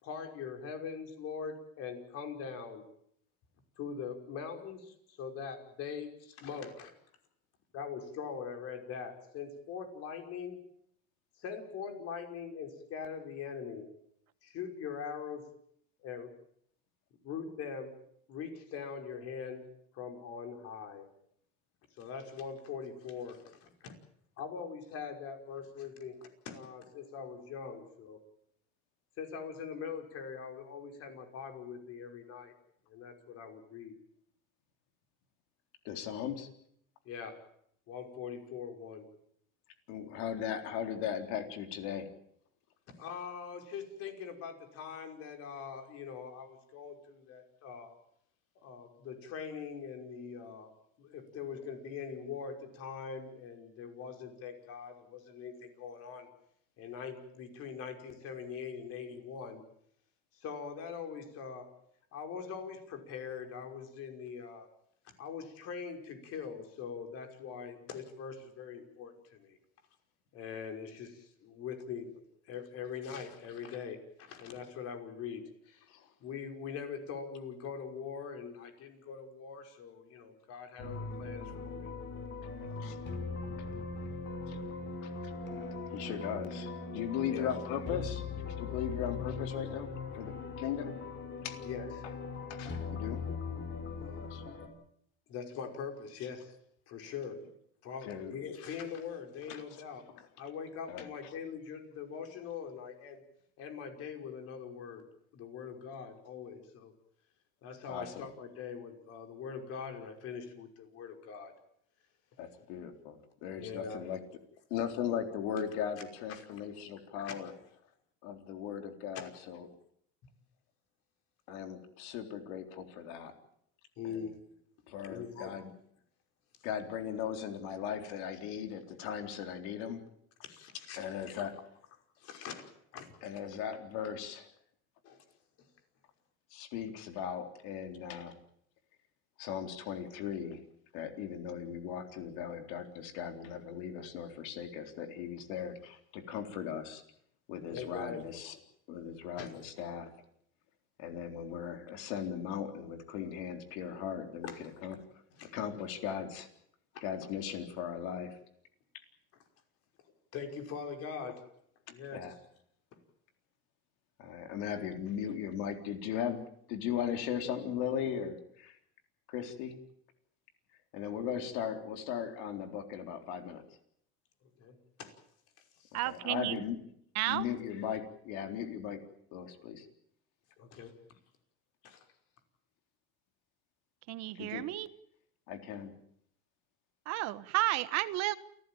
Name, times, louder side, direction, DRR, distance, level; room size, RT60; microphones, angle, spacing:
voice 1, 0.0-2.8 3.8-6.9 7.7-10.6 11.4-13.9 14.4-15.5 16.0-16.3 17.2-17.9 18.3-19.6 19.9-21.1 22.0-24.0 24.4-28.2 29.2-32.5 32.9-34.0 37.1-37.4 37.9-39.1 43.0-47.9 48.6-50.7 51.0-56.3 56.8-59.6 60.4-61.7 62.1-64.7 65.2-69.6 70.3-75.9 76.2-81.9 87.3-87.6 91.6-92.0 94.0-94.2 95.3-96.6 96.9-97.4 97.8-100.0 100.4-103.2 103.6-105.1 105.3-106.9 107.6-111.5 113.6-114.0 116.3-116.5 117.2-117.4 119.2-119.3 124.0-124.3 125.0-125.6 130.4-131.0 131.3-131.4 132.2-132.7 132.9-133.1 135.0-135.2 147.7-148.2 149.4-149.6 154.4-154.6 155.3-155.5 156.9-157.0 160.3-161.5 161.9-162.4 174.6-175.1 175.8-175.9 180.6-181.0 181.8-182.0, left 6 dB, 55° left, 5 dB, 5.5 m, -42 dB
voice 2, 35.8-36.5 39.9-42.1 75.9-76.1 82.6-83.0 83.6-83.7 84.5-84.7 85.0-88.2 88.6-91.0 91.4-91.6 92.5-93.2 94.2-94.4 98.1-98.4 100.1-100.3 100.9-101.1 107.9-108.2 112.4-114.2 114.7-117.5 118.2-119.7 121.5-123.3 124.0-124.3 124.9-125.7 126.6-130.0 131.0-131.5 133.2-134.5 136.5-138.3 139.4-140.6 140.9-147.0 147.5-148.6 148.9-150.1 151.0-155.0 155.5-156.5 157.0-158.4 162.1-162.3 164.2-166.4 166.7-168.8 169.3-169.8 170.9-173.6 176.0-176.8 177.3-179.0 179.3-179.9 184.3-184.7 185.5-185.9, left 9 dB, 70° left, 6 dB, 4.0 m, -38 dB
sound 1, 80.8-94.7, left 4 dB, 40° left, 5.5 m, -40 dB
voice 3, 175.9-176.6 177.1-177.5 184.1-184.9 187.1-188.4, right 18 dB, 60° right, 14 dB, 1.4 m, -32 dB
28.5 x 14.5 x 9.0 m, 0.69 s
supercardioid pair, 125°, 30 cm